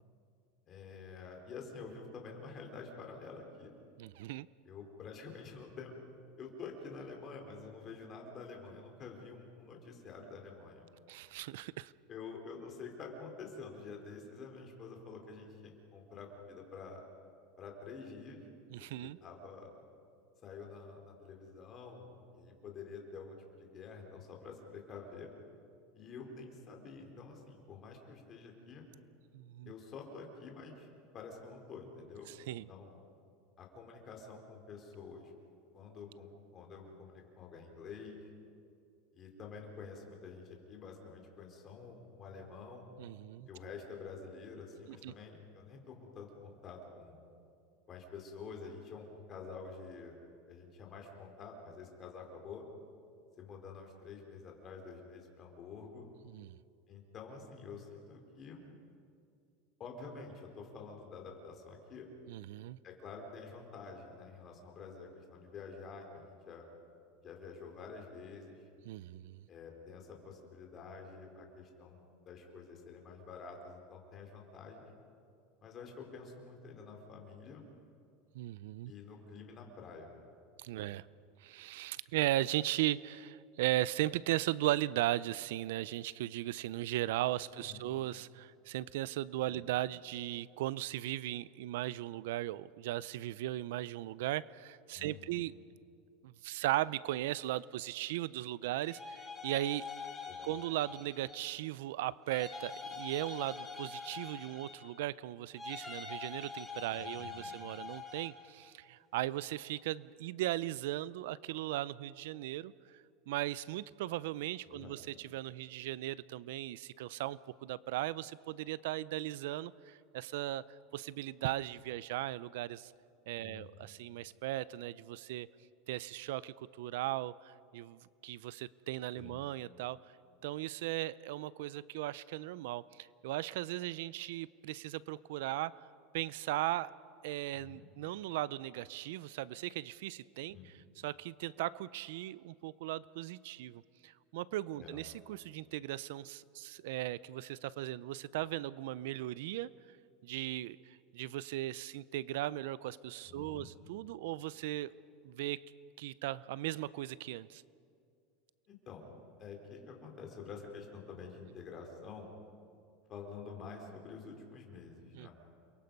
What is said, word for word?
Eh, e assim, eu vivo também numa realidade paralela aqui. Uhum. Eu praticamente não tenho eu tô aqui na Alemanha, mas eu não vejo nada da Alemanha, eu nunca vi um um noticiário da Alemanha. Eu eu não sei o que tá acontecendo. Um dia desses a minha esposa falou que a gente tinha que comprar comida pra pra três dias, porque Uhum. estava saiu na na televisão e poderia ter algum tipo de guerra, então só pra se precaver. E eu nem sabia. Então, assim, por mais que eu esteja aqui, Hum. eu só tô aqui, mas parece que eu não tô, entendeu? Sim. Então, a comunicação com pessoas, quando eu com quando eu me comunico com alguém em inglês, e também não conheço muita gente aqui, basicamente eu conheço só um um alemão, Uhum. e o resto é brasileiro, assim, mas também eu nem tô com tanto contato com com as pessoas. A gente é um um casal de a gente tinha mais contato, mas esse casal acabou se mudando há uns três meses atrás, dois meses pra Hamburgo. Hum. Então, assim, eu sinto que obviamente, eu tô falando da adaptação aqui, Uhum. é claro que tem as vantagens, né, em relação ao Brasil, a questão de viajar, então a gente já já viajou várias vezes, Uhum. eh, tem essa possibilidade, a questão das coisas serem mais baratas, então tem as vantagens. Mas eu acho que eu penso muito ainda na família Uhum. e no clima e na praia. É. É, a gente, eh, sempre tem essa dualidade, assim, né, a gente que eu digo assim, no geral, as Uhum. pessoas sempre têm essa dualidade de quando se vive em em mais de um lugar ou já se viveu em mais de um lugar, sempre Uhum. sabe, conhece o lado positivo dos lugares, e aí quando o Verdade. lado negativo aperta e é um lado positivo de um outro lugar, como você disse, né, no Rio de Janeiro tem praia e onde você Uhum. mora não tem, aí você fica idealizando aquilo lá no Rio de Janeiro, mas muito provavelmente quando você Exatamente. estiver no Rio de Janeiro também e se cansar um pouco da praia, você poderia estar idealizando essa possibilidade de viajar em lugares, eh, Uhum. assim, mais perto, né, de você ter esse choque cultural, de v que você tem na Sim. Alemanha, tal. Então isso é é uma coisa que eu acho que é normal. Eu acho que às vezes a gente precisa procurar pensar, eh, Uhum. não no lado negativo, sabe, eu sei que é difícil e tem, Uhum. só que tentar curtir um pouco o lado positivo. Uma pergunta, É. nesse curso de integração s s eh, que você está fazendo, você tá vendo alguma melhoria de de você se integrar melhor com as pessoas e Uhum. tudo, ou você vê que que tá a mesma coisa que antes? Então, eh, que que acontece, sobre essa questão também de integração, falando mais sobre os últimos meses, Hum. né.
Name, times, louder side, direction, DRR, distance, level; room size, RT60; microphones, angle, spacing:
voice 1, 0.7-3.7 4.6-5.9 6.4-10.9 12.1-17.0 17.6-18.5 18.8-19.7 20.4-25.3 25.9-28.9 29.6-30.9 31.1-33.0 33.6-35.3 35.7-38.3 39.1-42.9 43.4-47.2 47.9-50.1 50.5-52.6 53.4-56.1 56.9-58.6 59.8-62.1 62.8-66.7 67.2-68.7 69.5-74.9 75.6-77.6 78.9-80.1 80.8-81.0 87.5-87.9 89.5-89.7 94.9-95.4 100.2-100.5 107.0-107.5 114.7-115.0 123.4-123.9 129.2-129.4 137.5-137.8 140.5-140.7 144.8-145.0 153.2-153.7 158.7-159.1 159.4-162.3 163.1-165.3, left 4 dB, 30° left, 1 dB, 3.8 m, -48 dB
voice 2, 4.0-4.5 11.1-11.9 18.7-19.2 29.3-29.7 32.5-32.6 43.0-43.5 45.0-45.1 56.3-56.5 62.3-62.8 68.9-69.4 78.3-78.9 80.6-81.0 81.4-95.5 96.2-99.9 100.4-120.6 120.9-122.9 123.3-125.5 125.9-130.0 130.4-135.8 136.1-136.9 137.2-140.6 141.0-149.7 150.2-154.9 155.2-155.6 156.0-157.6 165.1-165.3, right 15 dB, 75° right, 20 dB, 0.5 m, -37 dB
sound 1, 98.8-101.6 102.3-105.1 105.5-108.5, left 5 dB, 10° left, 2.7 m, -45 dB
29.5 x 22.5 x 5.4 m, 2.4 s
supercardioid pair, 155°, 0 cm